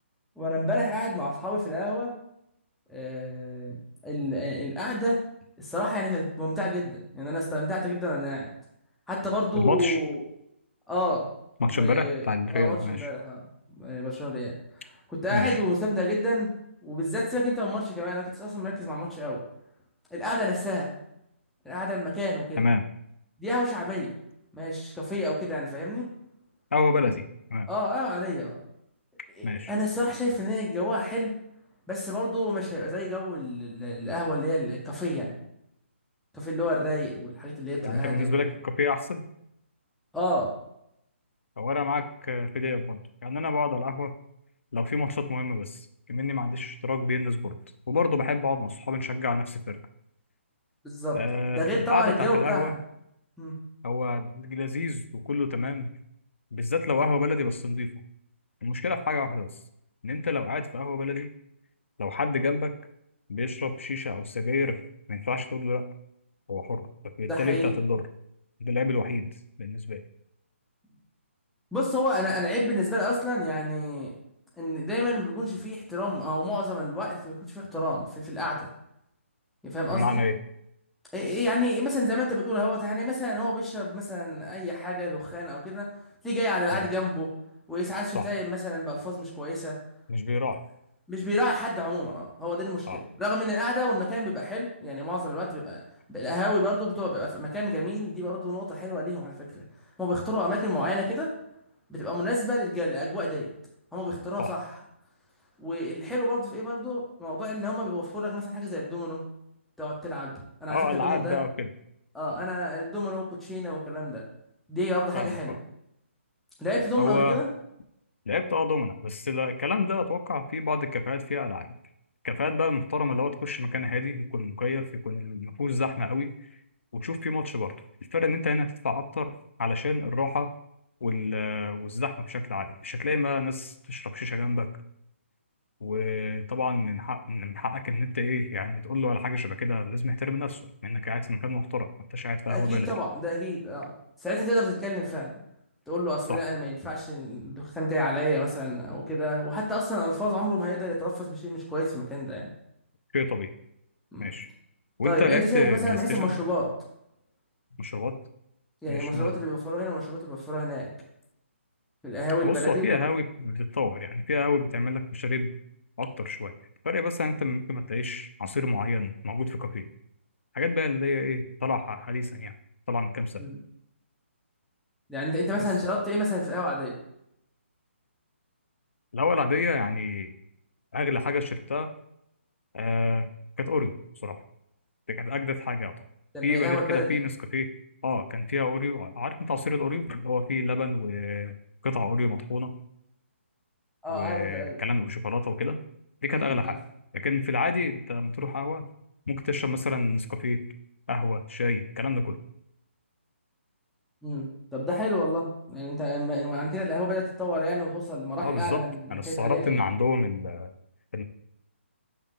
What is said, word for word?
وانا امبارح قاعد مع اصحابي في القهوه. آه، ال- القعده الصراحه يعني كانت ممتعه جدا، يعني انا استمتعت جدا وانا قاعد. حتى برضو الماتش اه ماتش و امبارح بتاع اه الريال، ماتش ماشي. امبارح، اه آه، برشلونه ريال. كنت قاعد ماشي. ومستمتع جدا، وبالذات سيبك انت من الماتش كمان، انا كنت اصلا مركز مع الماتش قوي. القعده نفسها، القعده المكان وكده، تمام. دي قهوه شعبيه، مش كافيه او كده، يعني فاهمني. قهوة بلدي، تمام. اه قهوه عاديه. ماشي. انا الصراحه شايف ان هي جواها حلو، بس برضه مش هيبقى زي جو ال- ال- القهوه اللي هي الكافيه يعني. الكافيه اللي هو الرايق والحاجات اللي هي يعني بتبقى انت هاديه بالنسبة لك وكده. الكافيه احسن؟ اه. او انا معاك في دي برضه، يعني انا بقعد على القهوة لو في ماتشات مهمة، بس كمني ما عنديش اشتراك بي ان سبورت، وبرضه بحب اقعد مع صحابي نشجع نفس الفرقة. بالظبط، ده آه غير طبعا القعدة بتاعت الجو القهوة بتاعها. مم. هو لذيذ وكله تمام، بالذات لو قهوة بلدي بس نضيفة. المشكلة في حاجة واحدة بس، إن أنت لو قاعد في قهوة بلدي، لو حد جنبك بيشرب شيشة أو سجاير ما ينفعش تقول له لأ، هو حر، ده فبالتالي أنت حقيقي. هتتضرر. ده العيب الوحيد بالنسبة لي. بص، هو انا انا عيب بالنسبه لي اصلا يعني، ان دايما ما بيكونش فيه احترام، او معظم الوقت ما بيكونش فيه احترام في, في القعده. يعني فاهم بمعنى قصدي؟ إيه؟ إيه- إيه يعني مثلا زي ما انت بتقول اهوت، يعني مثلا هو بيشرب مثلا اي حاجه دخان او كده، تلاقيه جاي على قاعد أه، جنبه، وساعات صح. شتايم مثلا بالفاظ مش كويسه. مش بيراعي. مش بيراعي حد عموما، اه هو ده المشكله، أه. رغم ان القعده والمكان بيبقى حلو، يعني معظم الوقت بيبقى القهاوي برضه بتبقى بيبقى في مكان جميل، دي برضه نقطه حلوه ليهم على فكره. هم بيختاروا اماكن معينه كده بتبقى مناسبه للج- للاجواء ديت، هم بيختاروها صح. صح. والحلو برضه في ايه برضه، موضوع ان هم بيوفروا لك مثلا حاجه زي الدومينو، تقعد تلعب. انا على أه، فكره الدومينو ألعاب بقى ده، وكده. اه انا الدومينو كوتشينه والكلام ده، دي برضه حاجه فاهمك، حلوه. أه. لعبت دومينو قبل هو كده؟ لعبت اه دومنا، بس لا- الكلام ده اتوقع في بعض الكافيهات فيها العاب. كافيهات بقى محترمه، اللي هو تخش مكان هادي، يكون مكيف، يكون المفهوش زحمه قوي، وتشوف فيه ماتش. برضه الفرق ان انت هنا تدفع اكتر علشان الراحه وال- والزحمه بشكل عام، مش هتلاقي بقى ناس تشرب شيشه جنبك. وطبعا من حق من حقك ان انت ايه يعني تقول له على حاجه شبه كده، لازم يحترم نفسه، انك قاعد في مكان محترم، ما انتش قاعد في ده قهوه اكيد بلدي. طبعا، ده اكيد، اه ساعتها تقدر تتكلم فعلا، تقول له اصل لا صح. انا ما ينفعش الدخان جاي عليا مثلا او كده، وحتى اصلا الفاظ عمره ما هيقدر يتلفظ بشيء مش كويس في المكان ده يعني. شيء طبيعي. مم. ماشي. وانت طيب انت لعبت شايف مثلا بلاي من حيث ستيشن؟ المشروبات، مشروبات. يعني ماشي، المشروبات اللي مال. بيوفروها هنا والمشروبات اللي بيوفروها هناك في القهاوي بص، هو البلدي في وال... قهاوي بتتطور، يعني في قهاوي بتعمل لك مشاريب اكتر شويه. الفرق بس ان انت ممكن ما تلاقيش عصير معين موجود في كافيه. حاجات بقى اللي هي ايه طالعه حديثا، يعني طبعا من كام سنه. مم. يعني انت انت مثلا بس شربت ايه مثلا في القهوه عاديه؟ الاول عاديه يعني، اغلى حاجه شربتها آه كانت اوريو بصراحه. دي كانت اجدد حاجه يعتبر. ده اللي في هي القهوه غير كده في البلدي. نسكافيه، اه كان فيها اوريو. عارف انت عصير الاوريو اللي هو فيه لبن وقطع اوريو مطحونه اه عارف ده، ايوه. وكلام وشوكولاته وكده. دي كانت امم اغلى عارف. حاجه. لكن في العادي انت لما تروح قهوه ممكن تشرب مثلا نسكافيه، قهوه، شاي، الكلام ده كله. امم طب ده حلو والله، يعني انت م- عن كده القهوه بدات تتطور يعني، وتوصل اه لمراحل اعلى بالظبط، من انا اللي كانت عليها استغربت ان هي. عندهم ال-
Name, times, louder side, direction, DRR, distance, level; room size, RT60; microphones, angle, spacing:
voice 1, 0.4-2.1 2.9-3.8 4.0-5.2 5.6-8.5 9.1-10.2 10.9-11.3 11.7-13.4 13.8-14.5 15.1-16.5 16.8-19.4 20.1-20.9 21.6-22.7 23.4-24.2 24.5-26.1 27.7-28.6 29.3-31.3 31.9-35.4 36.3-38.3 40.1-40.5 50.8-52.8 53.4-53.5 67.3-67.7 71.7-74.1 74.6-78.7 79.7-80.2 81.1-85.9 86.2-87.3 87.7-89.8 91.1-95.8 96.1-99.6 100.0-101.3 101.9-103.5 103.9-104.7 105.6-109.2 109.8-110.3 110.6-111.4 112.1-114.2 114.7-115.6 116.6-117.5 142.5-143.9 144.2-145.5 145.9-152.5 154.1-154.3 155.0-156.7 158.8-160.9 162.0-163.1 173.4-173.6 175.1-176.9 186.3-187.2 194.0-194.8 196.3-196.7 204.2-209.8, left 1 dB, ahead, -5 dB, 0.5 m, -29 dB
voice 2, 9.5-10.0 11.6-13.1 15.3-15.6 22.6-22.8 26.7-27.2 27.5-27.7 29.4-29.7 37.8-39.2 41.6-44.1 44.7-45.8 46.1-47.6 47.9-49.8 51.1-52.7 53.8-55.9 56.5-57.9 58.6-59.5 60.0-61.3 62.0-62.7 63.3-64.8 65.1-65.8 66.5-66.9 67.2-68.0 68.6-69.3 69.6-70.0 79.9-80.3 86.7-86.8 88.1-88.2 90.1-90.6 92.9-93.0 104.4-104.5 110.7-111.7 115.1-115.6 117.0-117.4 118.3-121.7 122.2-126.3 126.9-127.7 128.1-129.3 129.6-130.5 131.0-134.7 135.8-142.9 146.3-146.4 153.1-153.5 154.2-154.5 155.0-156.3 157.8-158.2 158.9-159.3 162.4-165.5 166.0-166.5 166.8-169.9 170.5-172.5 172.9-173.5 179.1-180.3 180.9-181.9 182.7-183.3 183.6-183.9 184.2-184.4 185.1-185.9 186.4-187.7 188.0-191.5 191.8-192.8 194.1-195.8 196.2-196.8 197.2-198.8 199.3-200.6 201.1-202.4 208.4-208.8 209.1-210.7 211.1-211.2, left 3 dB, 70° left, 8 dB, 0.6 m, -28 dB
5.7 x 4.9 x 3.6 m, 0.76 s
hypercardioid pair, 175°, 7 cm